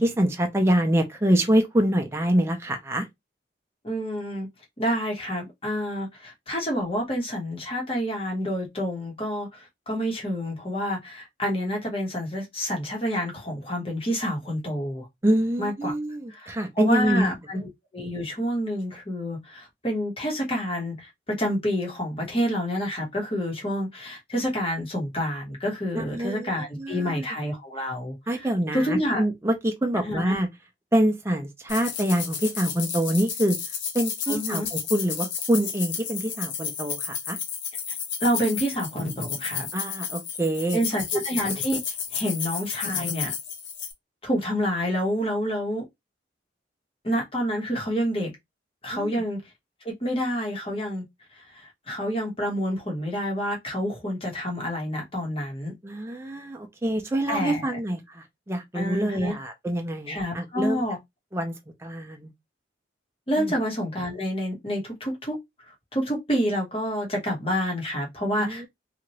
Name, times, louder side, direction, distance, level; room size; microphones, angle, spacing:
voice 1, 0.0-3.1 15.2-17.3 25.9-27.3 28.3-30.5 30.9-33.6 33.9-37.4 39.7-40.8 41.1-41.2 48.9-49.2 55.8-60.8 61.3-61.5 61.8-62.3 63.4-63.5 68.4-68.7, right 1 dB, 15° right, 0.4 m, -25 dB
voice 2, 3.8-4.5 4.8-15.1 15.6-15.9 16.3-17.7 17.9-29.2 29.9-30.4 34.3-34.7 37.9-39.7 40.7-41.8 42.1-43.3 44.2-45.8 47.0-48.3 48.8-49.4 49.8-51.0 51.4-55.7 57.3-57.8 58.7-59.3 60.1-61.0 63.3-65.4 65.9-68.7, equal, 30° left, 1.1 m, -28 dB
sound 1, 31.7-43.9, left 7 dB, 80° left, 0.8 m, -32 dB
2.8 x 2.5 x 3.0 m
head